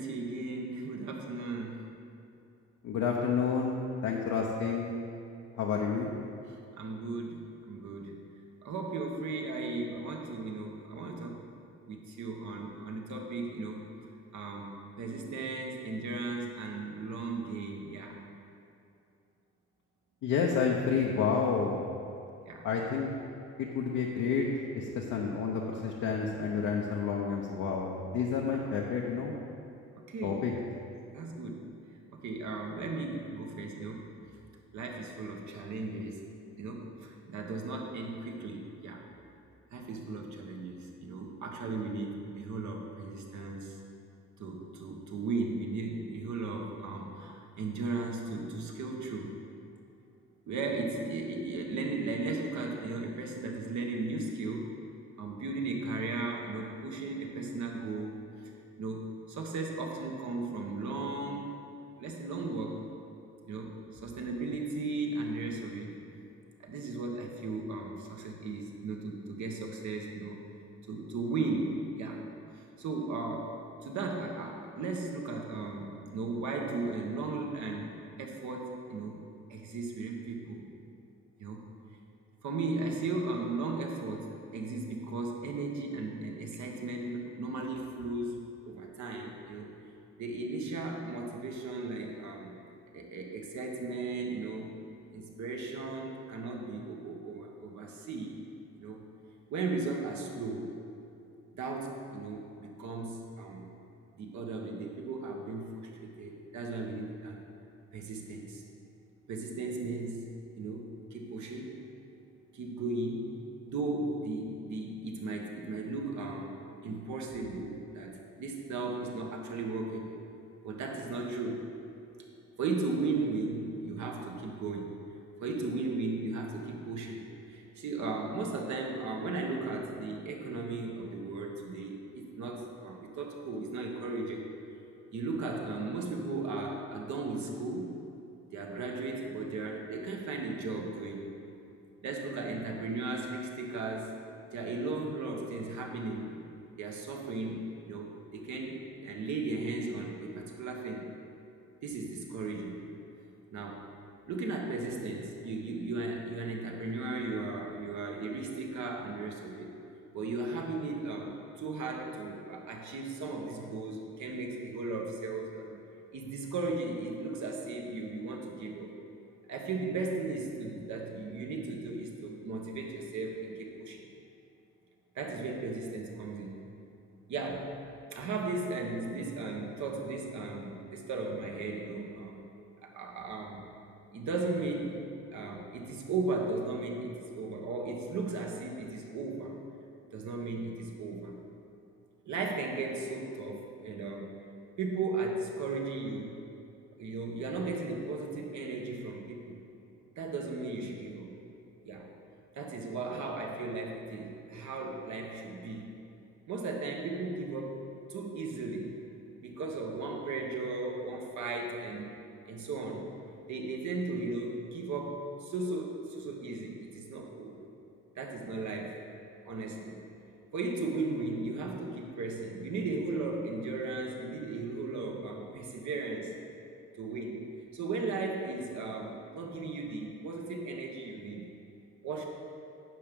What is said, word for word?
Good afternoon. Good afternoon. Thanks for asking. How are you? I'm good. I'm good. I hope you're free. I, I want to, you know, I want to talk with you on on the topic, you know, um, persistence, endurance, and long game. Yeah, Yes, I'm free. Wow. yeah. I think it would be a great discussion on the persistence, endurance, and long games. Wow. These are my favorite, you know, Okay, topics. that's good. Okay, um, let me go first. You know, life is full of challenges. You know, that does not end quickly. Yeah, life is full of challenges. You know, actually, we need a whole lot of persistence to to to win. We need a whole lot of um endurance to to scale through. Where it's eh, eh, eh, learning, like let's look at, you know, a person that is learning new skill, um, building a career, you know, pushing a personal goal. You know, success often comes from long, let's say long work, you know, sustainability and the rest of it. This is what I feel um success is, you know, to, to get success, you know, to, to win. Yeah. So uh to that, uh, uh, let's look at um you know, why do a long and effort, you know, exist within people. You know, for me, I feel um long effort exists because energy and, and excitement normally flows over time. You know, the initial motivation, like um e- e- excitement, you know, inspiration cannot be o- o- over oversee. You know, when results are slow, doubt, you know, becomes um the order of the day. People are being frustrated. That's why we need um, persistence. Persistence means, you know, keep pushing, keep going, though the the it might it might look um impossible that this stuff is not actually working, but that is not true. For you to win win, you have to keep going. For you to win win, you have to keep pushing. See, uh, most of the time, uh, when I look at the economy of the world today, it's not um, it's not cool. It's not encouraging. You look at um, most people are, are done with school, they are graduates, but they are they can't find a job doing. Let's look at entrepreneurs, risk takers. There are a lot, lot of things happening. They are suffering. You know, they can and lay their hands on a particular thing. This is discouraging. Now, looking at persistence, you you you are you are an entrepreneur, you are you are a risk taker, and the rest of it. But you are having it um, too hard to uh, achieve some of these goals. You can make a whole lot of sales, but it's discouraging. It looks as if you, you want to give up. I feel the best thing is to, that you, you need to do is to motivate yourself and keep pushing. That is where persistence comes in. Yeah, I have this and this um thought, this um this thought of my head. You know, um, uh, um, it doesn't mean um it is over. Does not mean it is over, or it looks as if it is over. Does not mean it is over. Life can get so tough, and um, people are discouraging you. You know, you are not getting the positive energy from people. That doesn't mean you should give up. Yeah, that is what how I feel life it is, how life should be. Most of the time, people give up too easily because of one pressure, one fight, and and so on. They, they tend to, you know, give up so so so so easy. It is not cool. That is not life, honestly. For you to win win, you have to keep pressing. You need a whole lot of endurance. You need a whole lot of um, perseverance to win. So when life is um, not giving you the positive energy you need, watch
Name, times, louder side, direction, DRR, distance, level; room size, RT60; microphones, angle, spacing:
voice 1, 0.0-1.8 6.5-8.2 8.6-11.4 11.9-13.8 14.3-18.2 22.4-22.7 30.1-30.4 31.1-31.7 32.1-34.0 34.7-36.2 36.6-39.0 39.7-43.8 44.4-49.4 50.5-54.7 55.2-58.5 58.8-61.5 62.0-62.8 63.5-66.0 66.6-70.4 70.9-72.2 72.5-73.5 73.8-79.2 79.5-80.7 81.4-81.6 82.4-89.7 90.2-92.5 92.9-94.7 95.1-98.4 98.8-99.0 99.5-100.7 101.5-103.7 104.1-107.4 107.9-108.6 109.3-111.8 112.5-113.3 113.6-116.5 116.8-118.1 118.4-120.1 120.6-121.6 122.6-124.9 125.4-134.5 135.1-137.9 138.5-141.3 142.0-144.1 144.5-146.3 146.7-151.1 151.8-152.8 153.5-153.9 154.3-159.7 160.1-165.8 166.1-168.9 169.5-174.0 175.1-176.6 177.3-177.7 178.1-182.4 182.8-183.6 184.1-185.0 185.3-189.6 190.1-191.3 192.2-194.3 194.8-196.4 197.0-199.6 200.2-201.3 201.8-202.1 202.5-205.9 206.5-207.8 208.1-208.9 209.4-212.1 212.4-213.1 213.5-217.5 218.1-218.9 219.4-220.0 220.5-226.3 227.0-227.4 227.7-231.5 232.0-232.2, right 3 dB, 70° right, 1 dB, 1.4 m, -36 dB
voice 2, 2.8-5.0 5.6-6.1 20.2-21.8 22.6-23.1 23.6-24.5 24.7-29.3 30.2-30.5, left 6 dB, 80° left, -1 dB, 0.9 m, -30 dB
9.5 x 6.2 x 5.3 m, 2.6 s
cardioid pair, 90°, 30 cm